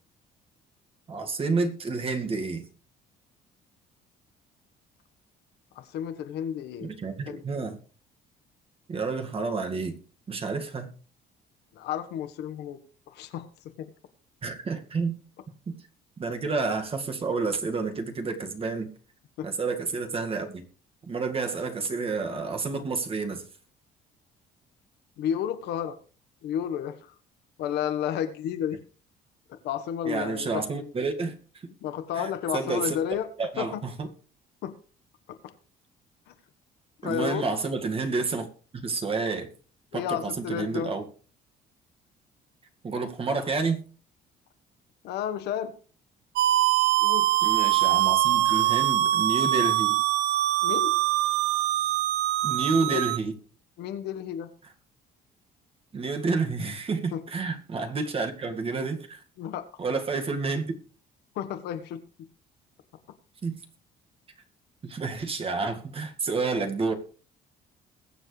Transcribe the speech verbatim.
عاصمة الهند ايه؟ عاصمة الهند ايه؟ مش هند. عارفها. يا راجل حرام عليك، مش عارفها. عارف ممثلين هنود معرفش عاصمة. ده انا كده هخفف في اول اسئله، انا كده كده كسبان. هسألك اسئله سهله قوي. المره الجايه هسألك اسئله. عاصمه مصر ايه مثلا؟ بيقولوا القاهرة، بيقولوا يعني، ولا لا الجديدة دي العاصمة يعني مش الإدارية. العاصمه الاداريه؟ ما كنت هقول لك تصدق العاصمة تصدق. الإدارية. المهم أيوه. عاصمه الهند لسه ما فكرتش في السؤال. إيه فكر في عاصمة عاصمه الهند الهند؟ الاول. غلب حمارك يعني. آه مش عارف. قول. ماشي يا عم، عاصمه الهند نيو دلهي. مين؟ نيو دلهي. مين دلهي ده؟ نيو دلهي. ما عدتش عليك قبل كده دي؟ لا. ولا في اي فيلم هندي؟ ولا فاكر. ماشي يا عم، سؤالك دور.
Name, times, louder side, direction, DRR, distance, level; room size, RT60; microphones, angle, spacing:
voice 1, 1.1-2.6 6.8-7.8 8.9-10.0 10.3-10.9 14.4-15.2 15.7-15.8 16.2-18.9 19.4-20.6 21.1-23.4 30.1-31.3 32.2-33.0 33.4-34.1 37.0-38.5 38.7-39.5 39.9-41.1 42.8-43.8 47.4-50.0 52.4-53.4 55.9-59.2 59.8-60.6 63.4-63.6 64.8-66.9, right 4 dB, 35° right, 5 dB, 2.0 m, -29 dB
voice 2, 5.7-6.9 7.3-7.4 11.7-12.8 13.1-13.5 13.8-13.9 19.4-19.5 25.2-26.0 26.4-27.0 27.6-28.8 29.5-30.6 31.8-33.3 33.6-33.8 34.6-34.7 35.3-35.5 36.3-36.4 37.0-37.4 39.9-40.9 45.0-45.7 47.0-47.3 50.6-50.9 52.7-53.0 53.8-54.5 57.1-57.2 59.4-59.7 61.3-62.0, left 9 dB, 80° left, 9 dB, 1.5 m, -31 dB
sound 1, 46.4-53.2, right 15 dB, 90° right, 0.6 m, -23 dB
21.5 x 7.5 x 3.3 m, 0.41 s
cardioid pair, 110°, 17 cm